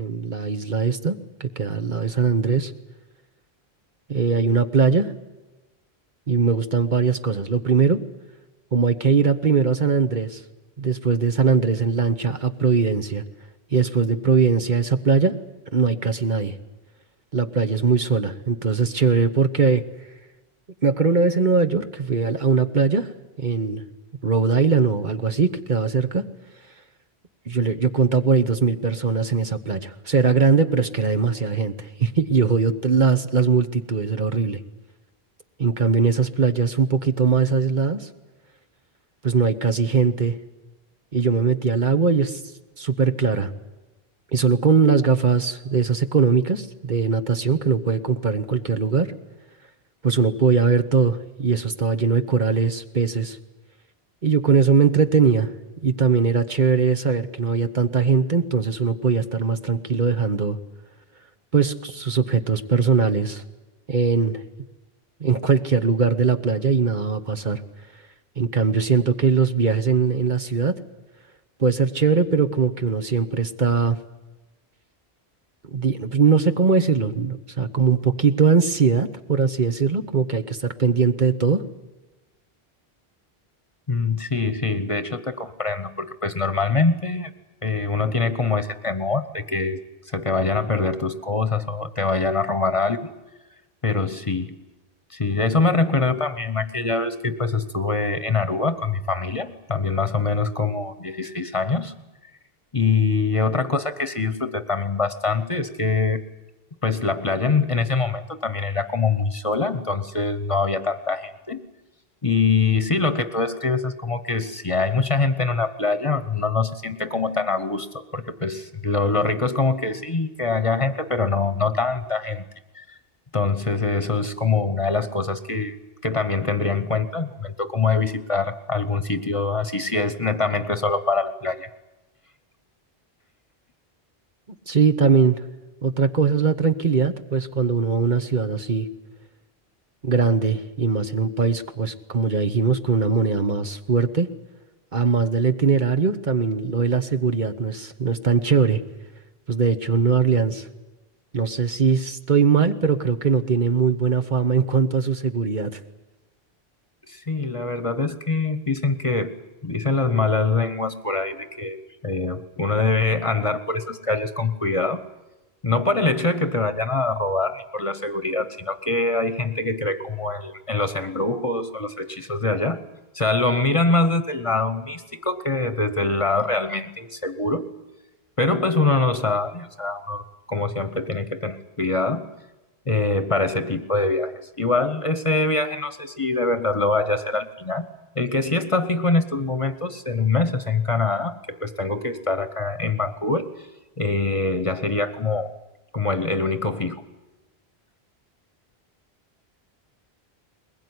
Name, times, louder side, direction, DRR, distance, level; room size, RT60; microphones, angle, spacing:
voice 1, 0.0-2.7 4.1-5.1 6.3-8.0 8.7-10.4 10.8-13.2 13.7-15.3 15.7-16.6 17.3-19.8 20.8-23.1 23.4-23.8 24.2-26.3 27.5-34.6 35.6-38.1 39.2-40.4 41.1-42.4 42.8-43.5 44.3-49.1 50.0-53.4 54.2-55.5 55.8-60.6 61.5-63.4 63.9-64.4 65.2-67.6 68.4-70.8 71.6-74.0 75.7-81.6 134.7-135.4 135.8-138.9 140.0-144.3 144.9-148.8 149.5-150.7 151.3-155.8, right 5 dB, 50° right, 8 dB, 1.2 m, -20 dB
voice 2, 83.9-87.3 87.6-89.8 90.1-93.1 93.8-94.6 95.1-101.9 102.7-106.2 106.8-111.6 112.2-122.4 122.7-123.0 123.3-125.8 126.0-131.7 157.1-159.3 159.6-165.0 165.6-172.8 173.1-177.7 178.4-182.3 182.9-187.9 188.1-193.5 194.0-195.5 195.9-197.0, left 3 dB, 30° left, 11 dB, 1.1 m, -24 dB
22.0 x 20.5 x 9.7 m, 1.1 s
omnidirectional pair, 1.1 m